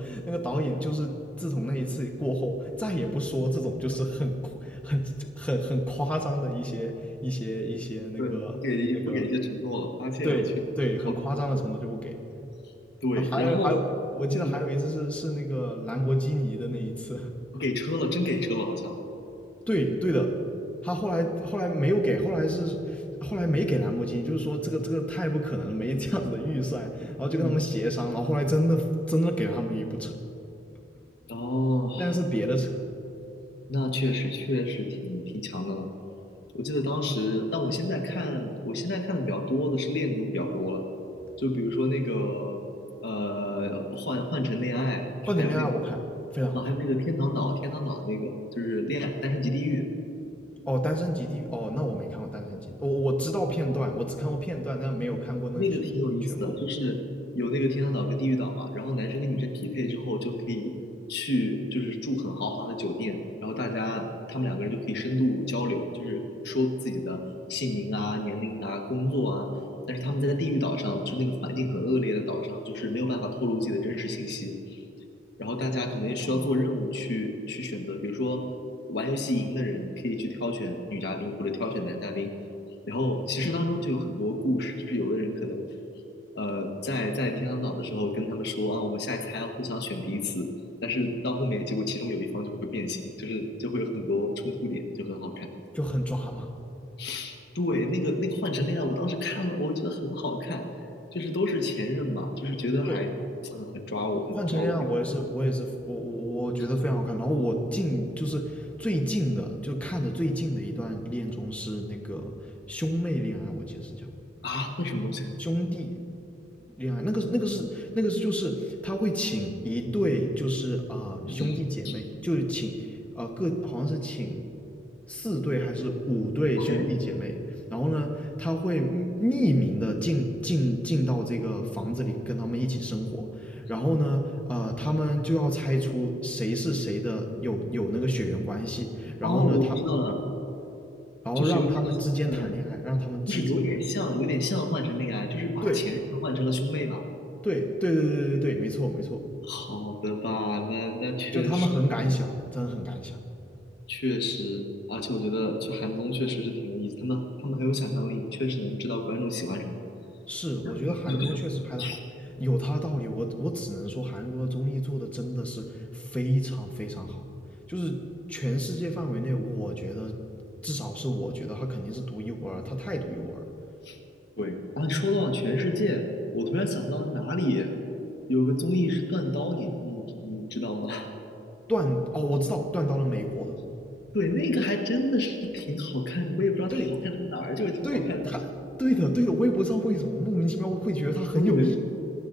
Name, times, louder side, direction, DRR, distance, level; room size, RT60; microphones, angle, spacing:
voice 1, 0.0-6.9 7.2-8.6 8.9-9.2 10.2-12.2 13.2-13.8 14.1-17.3 19.7-20.3 20.8-30.2 32.0-32.8 45.3-46.0 46.3-46.6 50.4-55.7 56.3-56.5 76.2-76.6 95.7-96.5 102.8-103.0 104.4-112.3 112.7-114.1 115.4-116.0 116.8-124.4 125.1-127.4 127.7-139.6 141.2-143.6 145.6-145.8 147.4-149.2 151.3-153.2 160.3-167.2 167.7-168.0 168.3-170.2 170.6-173.4 181.7-183.6 186.7-186.9 187.8-188.4 188.8-191.8, equal, 10° left, 1 dB, 1.2 m, -28 dB
voice 2, 8.2-10.4 11.5-11.6 13.0-13.8 14.3-14.5 17.5-19.0 27.4-27.5 31.3-32.1 33.7-35.9 36.5-40.8 41.4-42.6 43.0-45.0 45.4-45.7 46.5-49.9 55.5-57.0 57.3-60.7 61.1-67.2 67.5-69.5 69.9-74.8 75.4-78.5 78.9-82.3 82.9-85.6 86.3-90.5 90.8-95.5 97.0-100.6 101.1-103.1 103.4-104.9 114.4-115.3 121.3-121.6 121.8-122.0 126.6-126.9 139.2-140.2 141.4-141.7 142.3-142.6 143.3-147.0 149.4-151.7 152.0-152.1 153.9-159.8 160.6-160.8 161.1-161.4 161.8-162.0 173.8-174.0 174.4-176.1 176.3-177.7 178.3-181.1 184.1-188.3 191.3-191.8, left 1 dB, 65° left, 3 dB, 1.4 m, -29 dB
26.0 x 19.5 x 2.7 m, 2.9 s
head